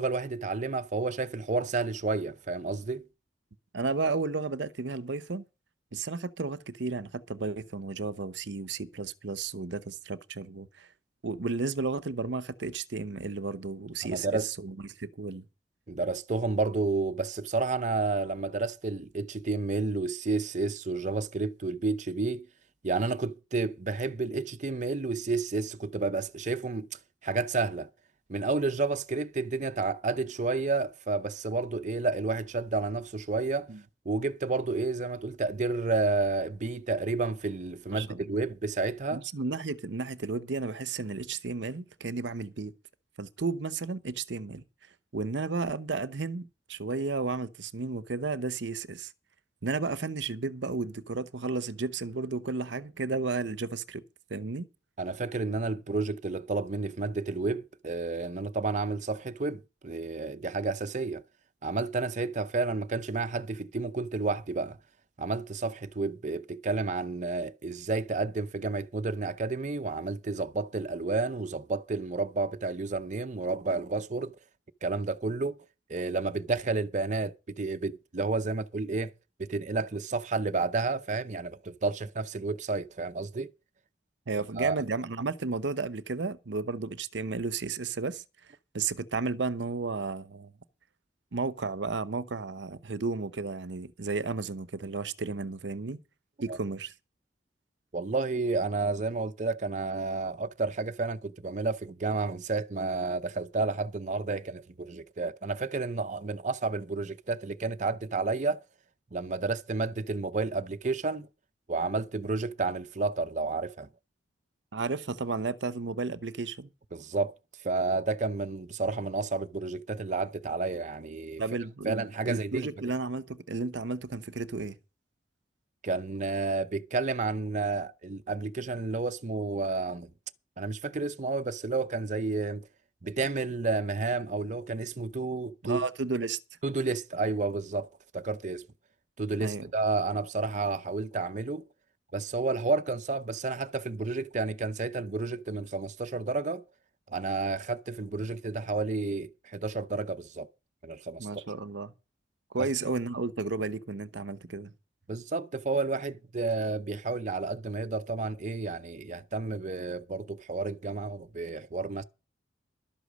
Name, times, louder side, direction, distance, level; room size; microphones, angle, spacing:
voice 1, 0.0-3.0 14.0-14.5 15.9-22.4 22.8-27.9 28.3-33.7 34.1-39.2 55.0-61.2 61.6-64.8 65.2-74.4 74.8-75.6 75.9-79.1 79.4-83.5 84.6-84.8 96.5-96.6 97.9-108.6 109.1-111.3 111.7-113.9 116.9-117.3 117.6-121.4 121.9-122.7 125.8-130.1 130.6-132.7 133.0-135.8 136.6-137.9 138.1-138.6 139.2-141.6 142.1-146.6 147.1-150.5 150.8-151.3 152.6-152.7 155.1-162.0, right 3 dB, 45° right, 0.6 m, -31 dB
voice 2, 3.7-5.4 5.9-10.9 11.2-15.5 33.7-33.8 37.9-38.4 39.1-42.7 43.2-44.6 45.1-49.1 49.6-54.0 54.3-54.7 84.3-88.2 88.7-90.5 91.3-96.0 96.4-96.9 114.7-116.7 121.4-124.8 135.6-136.4 139.4-139.7 151.2-151.9 152.5-154.7, right 4 dB, 80° right, 0.8 m, -33 dB
12.0 x 8.2 x 6.2 m
head